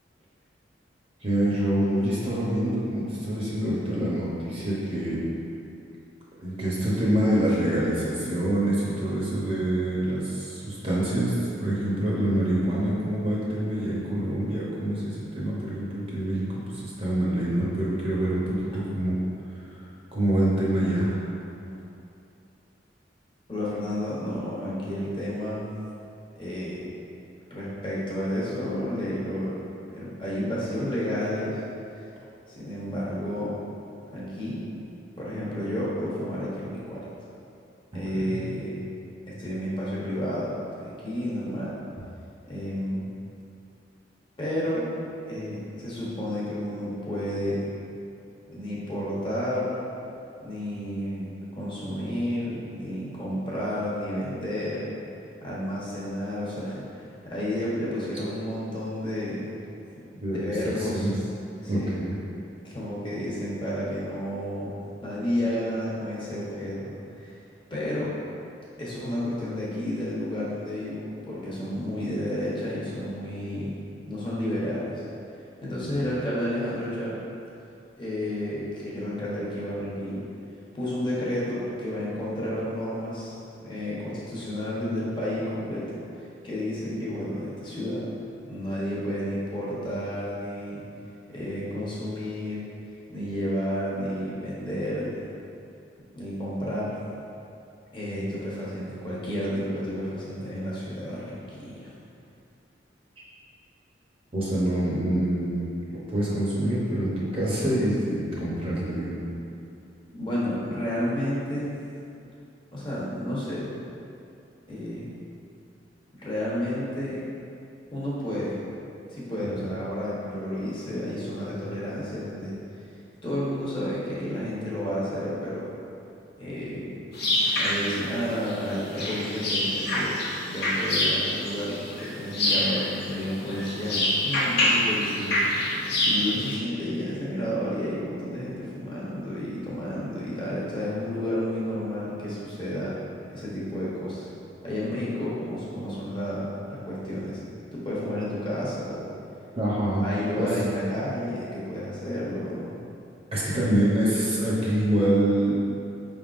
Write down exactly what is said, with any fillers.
Ya, Raúl, oye, estaba viendo, como te estaba diciendo ahorita, la noticia que, que este tema de las legalizaciones y todo eso de las sustancias, por ejemplo, de la marihuana, ¿cómo va el tema ya en Colombia? ¿Cómo es ese tema? Por ejemplo, aquí en México pues está una ley, ¿no? Pero quiero ver un poquito cómo, cómo va el tema ya. Hola Fernando, no, aquí el tema eh, respecto a eso, ¿no? Le- lo- el- hay vacíos legales, sin embargo, aquí, por ejemplo, yo puedo fumar aquí en mi cuarto. Ok. Eh, Estoy en mi espacio privado, estoy aquí normal, em, pero eh, se supone que uno no puede ni portar, ni consumir, ni comprar, ni vender, almacenar, o sea, ahí le, le pusieron un montón de, De de verbos, restricciones. Ok. sí, como que dicen para que no nadie haga nada con ese objeto. Pero eso es una cuestión de aquí, del lugar donde vivo, porque son muy de derecha y son muy, no son liberales. Entonces el alcalde Alejandro Char, eh, que es el alcalde de aquí de Barranquilla, puso un decreto que va en contra de las normas eh, constitucionales del país completo, que dice que, bueno, en esta ciudad nadie puede ni portar, ni eh, consumir, ni llevar, ni vender, ni, ni comprar eh, estupefacientes, cualquier tipo de estupefacientes en la ciudad de Barranquilla. O sea, no, mm, lo puedes consumir, pero en tu casa y sin comprarte, digamos. Bueno, realmente, o sea, no sé, eh, realmente uno puede, sí puede, o sea, ahora además yo lo hice, hay zonas de tolerancia donde todo el mundo sabe que ahí la gente lo va a hacer, pero eh, nadie dice nada, hay, hay policías pendientes dentro de algunos lugares que tienen cámaras con seguridad policial, un montón de policías, y uno se siente ahí en ese mirador y hay un montón de gente fumando y tomando y tal, o sea, es un lugar muy normal que suceda ese tipo de cosas. Allá en México, ¿cómo, cómo son la- las cuestiones? Tú puedes fumar en tu casa o Ajá. hay lugares en la calle en que puedes hacerlo. Es que también es aquí igual.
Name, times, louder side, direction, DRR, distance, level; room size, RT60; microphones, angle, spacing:
voice 1, 1.2-5.2 6.4-19.2 20.1-21.2 38.1-38.4 60.2-60.5 60.8-61.1 61.7-62.2 75.8-75.9 104.3-109.3 149.6-150.0 150.3-150.5 153.3-155.5, right 1 dB, 30° right, -7 dB, 0.7 m, -26 dB
voice 2, 23.5-25.7 26.4-26.9 27.5-29.6 29.9-31.6 31.9-32.1 32.5-33.6 34.1-34.6 35.2-37.0 37.9-38.8 39.3-41.7 42.4-43.1 44.4-44.9 45.3-47.7 48.5-49.7 50.4-54.8 55.4-59.5 60.3-61.1 61.6-61.9 62.6-64.8 65.0-67.4 67.7-68.1 68.8-73.7 74.1-75.0 75.6-77.1 78.0-80.2 80.7-85.9 86.2-88.0 88.5-90.8 91.3-92.6 93.1-95.1 96.1-96.9 97.9-101.9 110.1-111.8 112.7-113.7 114.7-115.1 116.2-117.2 117.9-118.6 119.1-122.6 123.2-125.7 126.4-127.0 127.5-130.2 130.5-135.4 136.0-143.0 143.3-144.3 144.6-147.4 147.7-149.1 150.0-152.7, equal, 25° left, -8 dB, 0.9 m, -31 dB
sound 1, 127.1-136.5, left 1 dB, 55° left, 0.8 m, -26 dB
5.4 x 3.5 x 2.5 m, 2.6 s
head